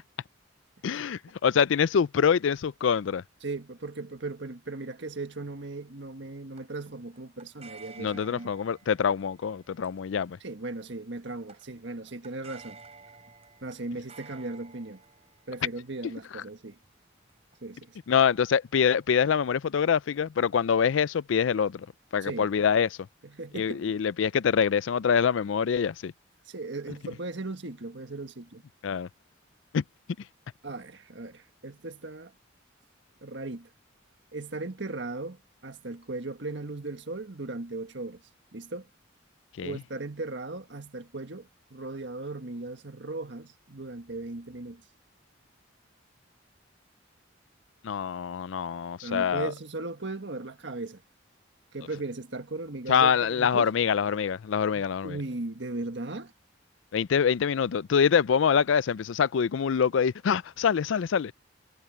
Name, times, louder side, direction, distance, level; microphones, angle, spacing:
voice 1, 0.8-3.2 8.0-10.4 18.1-21.9 22.1-22.9 23.5-26.1 28.8-29.1 29.7-29.8 39.6-39.8 47.8-49.5 52.9-55.2 56.9-61.3, left 7 dB, 80° left, 0.4 m, -25 dB
voice 2, 3.4-8.5 10.4-12.8 13.6-15.0 15.5-16.8 17.6-18.0 22.2-22.5 23.2-23.8 26.5-28.6 30.6-32.3 33.2-33.7 34.3-38.2 38.5-38.9 39.6-44.8 49.0-51.0 51.7-53.7 54.7-56.3, right 2 dB, 65° right, 1.6 m, -37 dB
sound 1, 6.6-19.2, right 4 dB, 35° right, 5.6 m, -54 dB
head